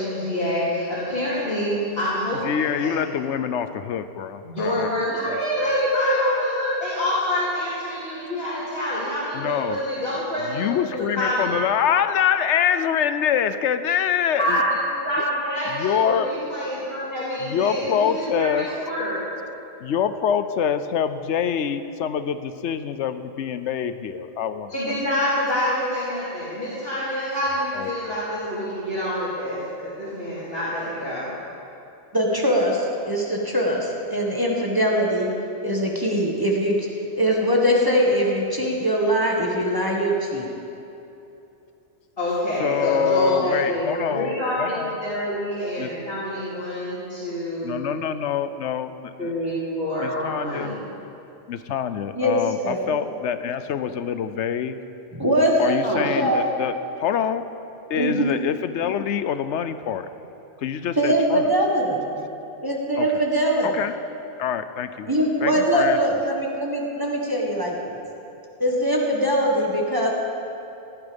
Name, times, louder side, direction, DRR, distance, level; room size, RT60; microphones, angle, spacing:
voice 1, 0.0-3.2 4.4-11.6 14.4-19.2 24.7-31.3 42.2-47.7 49.2-50.8 55.8-56.0, equal, 55° left, -11 dB, 3.5 m, -26 dB
voice 2, 2.4-5.4 9.3-9.8 10.5-14.6 15.7-16.3 17.4-18.7 19.8-25.0 27.7-28.2 42.6-45.0 45.8-45.9 47.6-48.9 49.2-49.3 50.0-50.8 51.5-54.8 55.6-56.7 57.0-57.4 57.9-60.1 60.6-61.5 63.0-63.1 63.6-63.9 64.4-65.1 65.4-66.0, left 8 dB, 80° left, 11 dB, 1.0 m, -25 dB
voice 3, 32.1-35.3 35.6-36.9 37.2-40.5 52.1-53.0 55.1-56.5 57.9-58.3 60.9-62.2 62.6-63.7 65.1-68.0 68.6-70.1, equal, 20° right, -2 dB, 1.5 m, -22 dB
16.5 x 12.0 x 5.2 m, 2.9 s
omnidirectional pair, 1.2 m